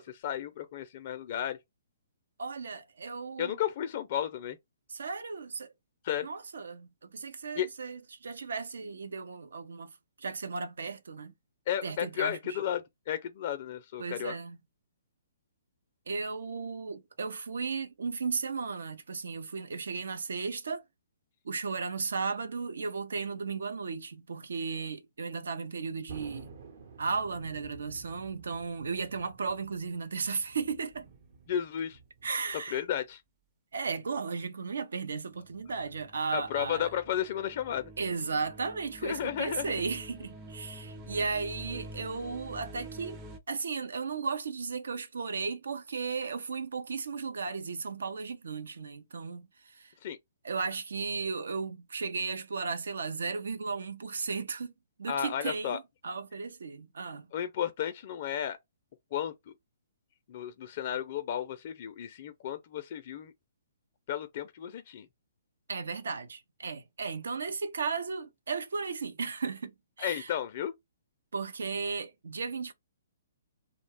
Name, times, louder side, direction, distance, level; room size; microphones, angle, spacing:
voice 1, 0.0-1.6 3.4-4.6 6.0-6.3 7.6-7.7 11.7-14.3 31.5-32.0 32.7-33.2 36.3-37.9 39.0-39.8 50.0-50.2 55.1-55.8 57.3-58.6 59.1-59.3 60.3-63.3 64.1-65.1 70.0-70.7, left 10 dB, 45° left, 0.4 m, -33 dB
voice 2, 2.4-3.6 4.9-5.7 6.2-11.3 11.8-12.6 14.0-14.6 16.1-20.8 21.4-26.5 27.0-31.1 32.2-32.8 33.7-36.9 38.0-43.2 43.5-49.9 50.4-54.7 55.0-57.3 65.7-70.3 71.3-72.7, right 4 dB, 75° right, 0.5 m, -35 dB
Thunder, 26.1-32.9, right 5 dB, 60° right, 0.9 m, -51 dB
sound 1, 30.9-31.7 35.4-43.4, right 1 dB, 25° right, 0.5 m, -47 dB
2.4 x 2.1 x 3.3 m
hypercardioid pair, 135°, 0 cm